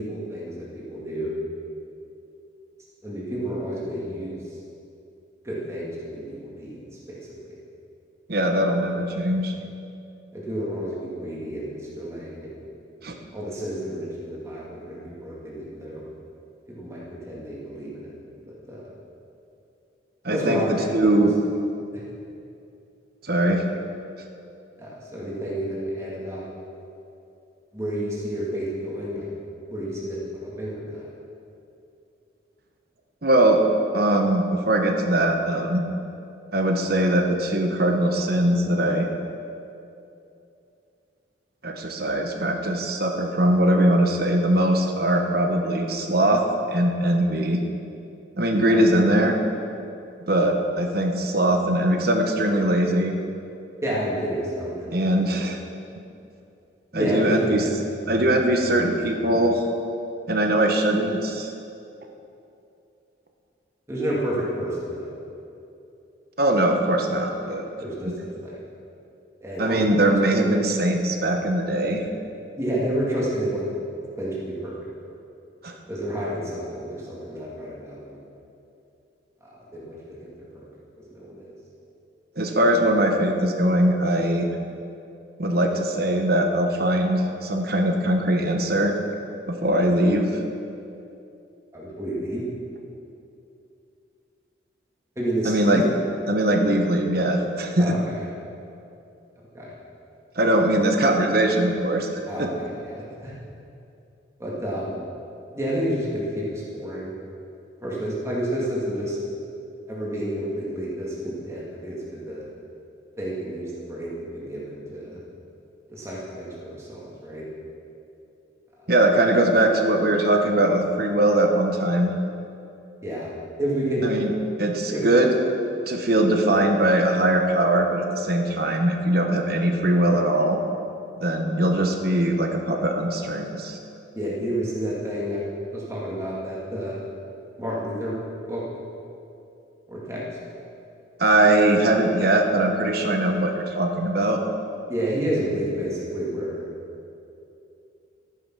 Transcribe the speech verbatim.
evil things that people do. I mean, people are always going to use good things to do evil deeds, basically. Yeah, that'll never change. Like people are always going to be greedy and stealing, and all the sins that are mentioned in the Bible are going to be broken, even though people might pretend they believe in it. But uh, I think the two. Sorry. Uh, so anything that add about where you see your faith going, and where you see it developing. Well, um, before I get to that, um, I would say that the two cardinal sins that I exercise, practice, suffer from, whatever you want to say, the most are probably sloth and envy. I mean, greed is in there, but I think sloth and envy, because I'm extremely lazy. Yeah. And I yeah. do envy, I do envy certain people, and I know I shouldn't. There's no perfect person. Oh no, of course not. But I mean, there may have been saints back in the day. Yeah, never trust anyone to claim to be perfect. Because they're hiding something. There's something not right about them. Uh, they want you to think they're perfect, because no one is. As far as where my faith is going, I would like to say that I'll find some kind of concrete answer before I leave. I mean, like, I mean, like, leave, leave, yeah. Okay. Okay. I don't mean this conversation, of course. Okay. But, um, yeah, I think you're just going to keep exploring. Personally, like I said, this isn't just ever being completely discontent. I think it's good to think and use the brain that we've been given to decipher things for ourselves, right? Yeah, that kind of goes back to what we were talking about with free will that one time. Yeah. If we can, I mean, it's good to feel defined by a higher power, but at the same time, if you don't have any free will at all, then you'll just be like a puppet on strings. Yeah, you ever see that thing I was talking about, that uh, Martin Luther book or text? I haven't yet, but I'm pretty sure I know what you're talking about. Yeah, he has a belief basically where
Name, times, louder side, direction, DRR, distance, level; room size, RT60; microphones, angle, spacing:
voice 1, 0.0-1.3 3.0-4.5 5.4-6.8 7.1-7.3 10.3-12.6 13.3-16.0 16.7-18.1 18.5-18.9 20.3-21.3 21.9-22.0 24.8-26.5 27.7-29.3 29.7-31.0 48.7-49.1 53.8-55.4 56.9-57.7 63.9-65.1 67.8-68.5 69.4-70.5 72.6-73.7 74.2-74.7 75.9-78.2 79.4-80.6 81.1-81.5 91.7-92.4 95.2-95.8 97.8-98.3 99.5-99.7 102.3-103.3 104.4-105.0 105.5-107.1 107.8-109.2 109.9-112.5 113.2-115.2 115.9-117.5 123.0-123.3 123.6-124.0 124.9-125.0 134.1-135.4 135.7-137.0 137.6-138.2 138.5-138.6 139.9-140.2 144.9-146.7, equal, 15° right, -6 dB, 2.2 m, -30 dB
voice 2, 8.3-9.5 13.0-13.2 20.2-21.3 23.2-23.6 33.2-33.6 33.9-35.8 36.5-39.1 41.6-46.4 46.7-47.6 48.4-49.3 50.3-53.2 54.9-55.6 56.9-57.6 58.1-59.7 60.3-61.5 66.4-67.6 69.6-72.0 75.6-75.7 82.4-84.5 85.4-88.9 89.5-90.4 95.4-95.8 96.3-97.9 100.4-102.1 102.4-102.5 118.9-122.1 124.0-124.3 124.6-125.3 125.9-130.6 131.2-133.8 141.2-144.4, right 1 dB, 50° right, 3 dB, 1.1 m, -21 dB
13.0 x 9.8 x 6.2 m, 2.7 s
head